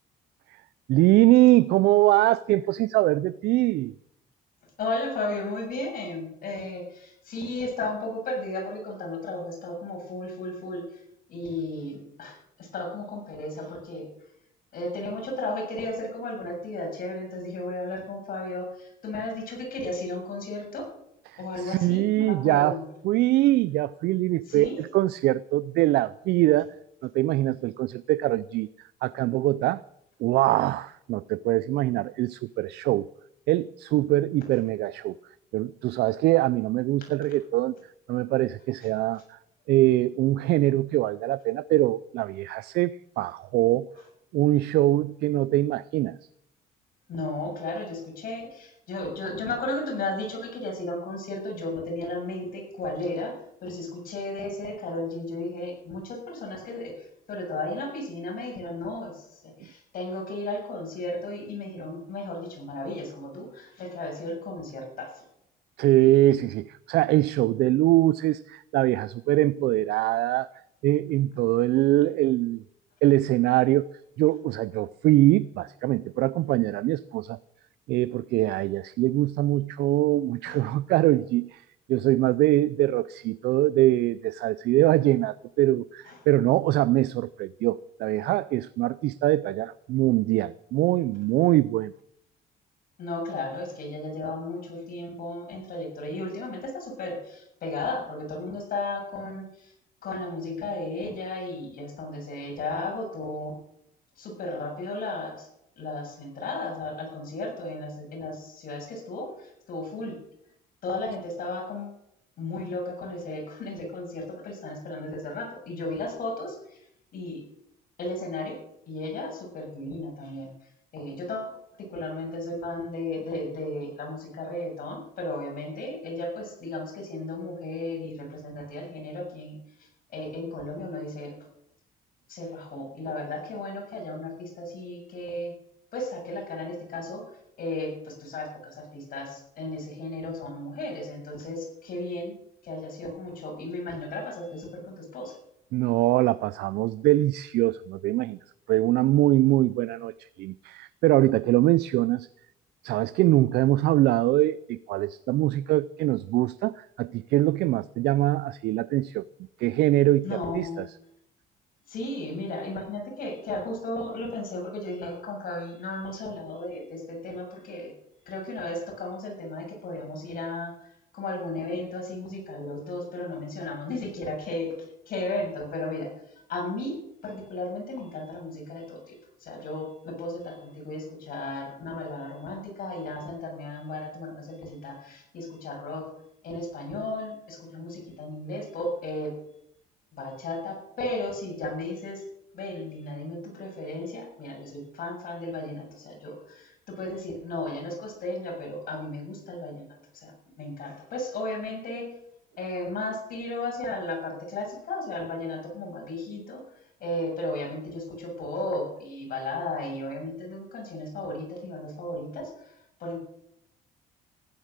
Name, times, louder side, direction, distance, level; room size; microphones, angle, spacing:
voice 1, 0.9-3.9 21.3-22.8 23.0-26.7 27.0-28.7 29.0-29.8 30.2-33.1 33.5-35.2 35.5-37.8 38.1-39.4 39.7-43.9 44.3-46.2 65.8-70.5 70.8-72.6 73.0-73.9 74.2-77.4 77.9-81.6 81.9-91.9 145.7-148.4 148.7-152.3 152.8-159.2 159.6-160.7, right 16 dB, 75° right, 0.5 m, -23 dB
voice 2, 4.8-11.0 11.3-14.1 14.7-20.9 21.4-22.8 24.5-24.8 47.1-53.3 53.6-65.2 80.5-80.6 86.1-86.2 93.0-99.7 100.0-103.5 104.2-105.5 105.8-110.2 110.8-112.0 112.4-116.8 117.1-117.4 118.0-118.6 118.9-120.5 120.9-131.3 132.3-135.5 135.9-137.2 137.6-142.3 142.6-145.4 160.2-160.8 161.9-167.9 168.2-170.9 171.1-174.8 175.1-186.1 186.4-189.4 190.1-192.3 192.5-199.9 200.1-202.2 202.6-206.6 207.0-212.7 213.0-213.2, left 2 dB, 60° left, 7.0 m, -34 dB
15.0 x 12.0 x 6.5 m
cardioid pair, 110°, 17 cm